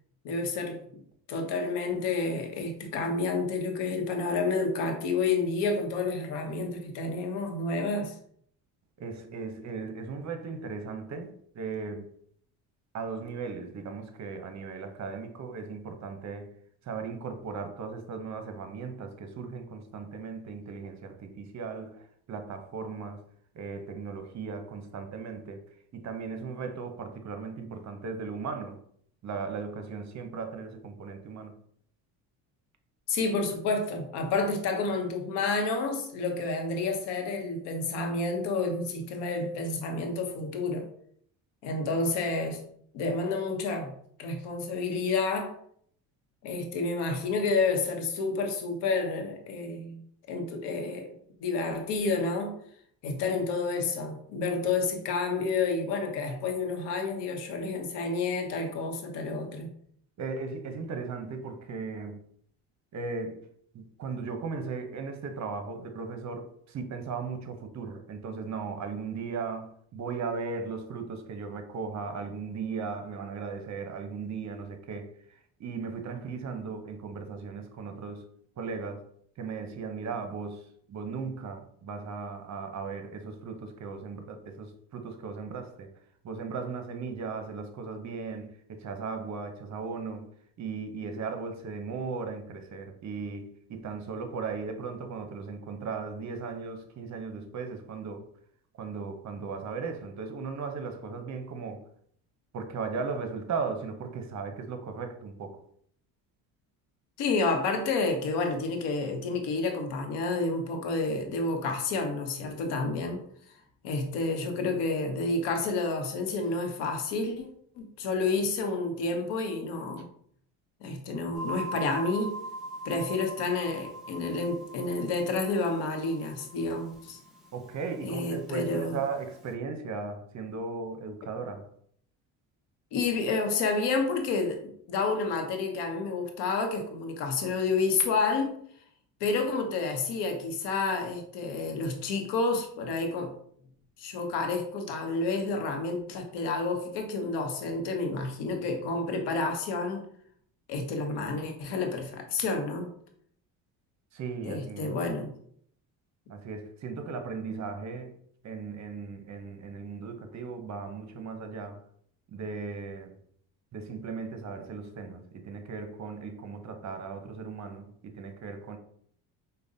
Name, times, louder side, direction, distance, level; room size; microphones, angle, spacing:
voice 1, 0.2-0.8 1.3-8.1 33.1-40.9 41.6-42.6 42.9-45.6 46.4-50.0 50.3-52.6 53.0-59.7 107.2-113.2 113.8-117.5 117.8-120.1 120.8-122.4 122.8-127.2 128.0-129.0 132.9-138.6 139.2-143.4 144.0-150.1 150.7-152.9 154.4-155.3, left 3 dB, 80° left, 0.8 m, -30 dB
voice 2, 9.0-12.1 12.9-16.5 16.8-23.2 23.5-25.6 25.9-28.8 29.2-31.6 60.2-62.2 62.9-63.5 63.7-78.2 78.6-79.0 79.4-85.9 86.2-90.3 90.6-98.3 98.8-101.8 102.5-105.6 127.5-131.7 154.1-154.9 156.3-158.2 158.4-161.8 162.3-163.1 163.7-168.8, right 5 dB, 45° right, 0.7 m, -37 dB
sound 1, 121.3-129.5, right 1 dB, ahead, 0.7 m, -42 dB
4.9 x 2.2 x 2.6 m
supercardioid pair, 80°, 40 cm